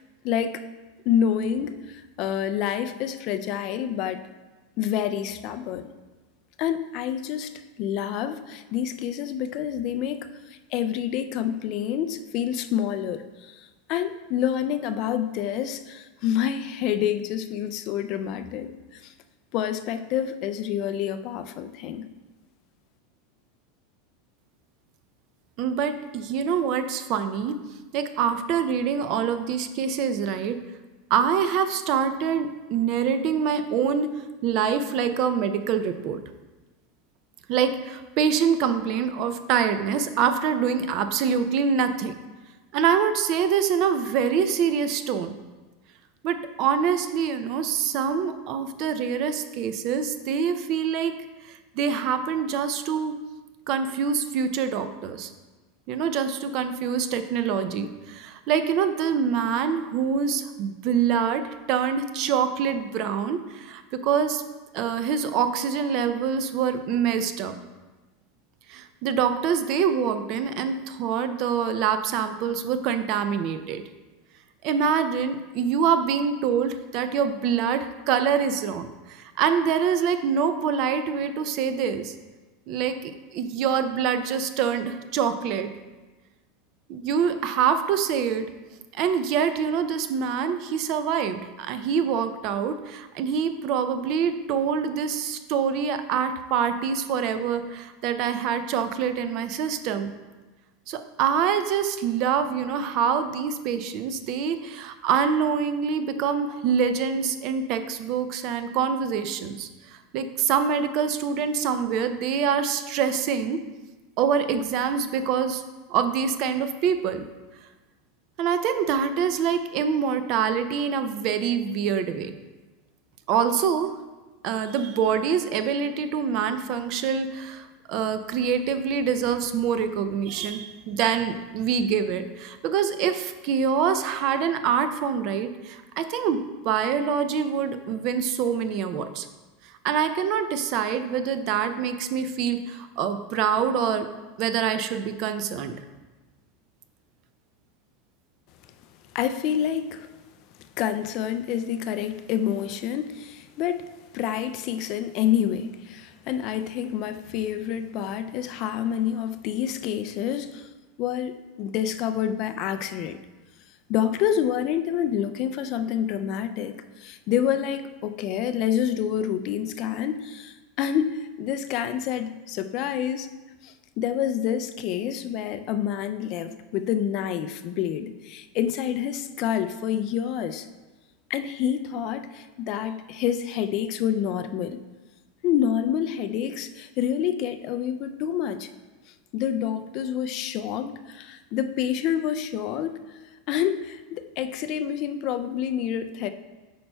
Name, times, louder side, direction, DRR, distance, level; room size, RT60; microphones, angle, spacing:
voice 1, 0.2-0.6 1.1-4.2 4.8-5.8 6.6-7.5 7.8-10.2 10.5-19.1 19.5-22.1 149.1-150.1 150.8-153.9 154.1-160.7 161.0-163.2 163.9-173.3 173.6-180.7 181.3-184.8 185.4-188.7 189.3-192.9 193.5-196.3, left 10 dB, 45° left, 10 dB, 0.3 m, -28 dB
voice 2, 25.6-27.6 27.9-30.6 31.1-34.1 34.4-36.2 37.5-42.2 42.7-45.4 46.2-51.1 51.5-53.1 53.7-55.3 55.9-64.4 64.7-67.6 68.7-73.8 74.6-82.1 82.7-85.7 86.9-88.5 88.9-100.1 100.9-113.6 114.2-115.6 115.9-117.3 118.4-122.3 123.3-123.9 124.4-139.3 139.8-144.1 144.4-145.7, right 7 dB, 45° right, 10 dB, 0.4 m, -25 dB
8.5 x 5.4 x 2.2 m, 1.2 s
supercardioid pair, 155°, 0 cm